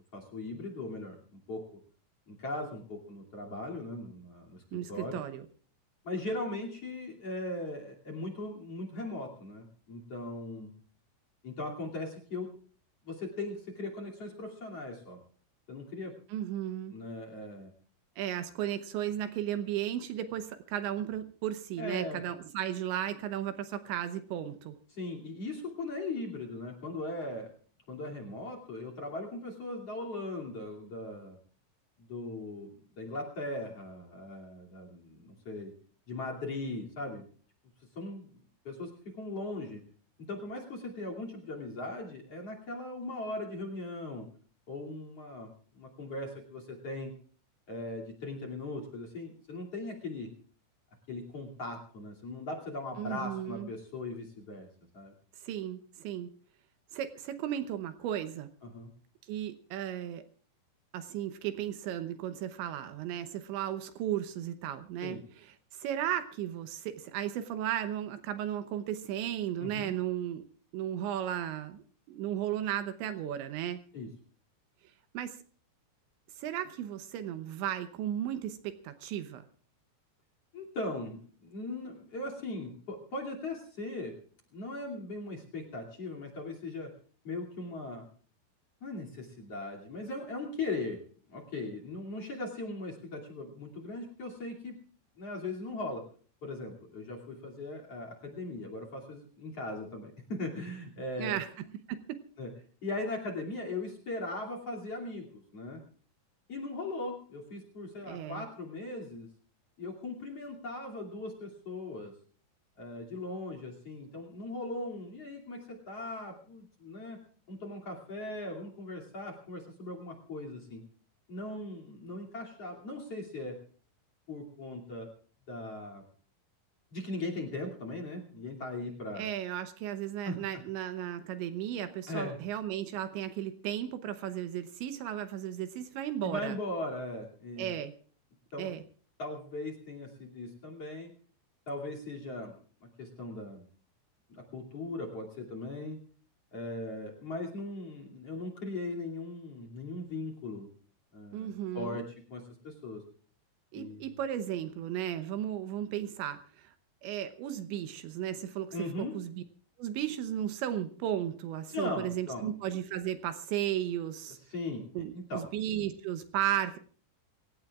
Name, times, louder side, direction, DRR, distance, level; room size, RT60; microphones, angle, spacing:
voice 1, 0.1-1.7 2.3-4.6 4.9-5.2 6.0-10.7 11.4-12.5 13.0-15.2 15.7-16.2 16.9-17.7 21.8-22.2 24.9-27.5 27.9-31.4 32.0-32.7 33.0-35.7 36.1-37.3 37.9-38.3 38.6-39.8 40.3-44.3 44.7-47.1 47.7-50.3 51.1-54.7 54.9-55.1 58.6-58.9 65.0-65.2 69.6-69.9 73.9-74.1 80.5-84.1 84.5-86.9 87.2-88.1 88.8-91.0 91.3-94.8 95.2-96.0 96.4-101.4 102.4-102.5 102.8-105.8 106.5-109.3 109.8-112.1 112.8-117.2 117.5-120.8 121.3-123.6 124.3-125.1 125.5-126.0 126.9-129.3 130.2-130.4 132.1-132.4 136.2-137.7 138.5-138.7 139.2-141.1 141.7-143.7 144.3-146.0 146.5-150.7 151.1-151.5 151.7-153.0 153.7-154.1 158.7-159.2 161.7-162.5 164.5-165.5, left 2 dB, 40° left, 4 dB, 3.1 m, -39 dB
voice 2, 4.7-5.4 16.3-16.9 18.2-24.8 53.0-53.7 55.4-56.3 56.9-58.5 59.3-60.2 60.9-65.5 65.7-70.4 70.7-71.8 72.1-73.8 75.1-75.4 76.4-79.5 101.2-102.2 108.1-108.4 129.2-136.6 137.6-137.9 138.6-138.8 151.3-152.0 153.7-156.7 157.0-158.8 159.1-159.4 159.8-164.4 164.9-166.8, right 11 dB, 75° right, 10 dB, 3.0 m, -35 dB
28.0 x 17.0 x 2.4 m, 0.43 s
omnidirectional pair, 5.5 m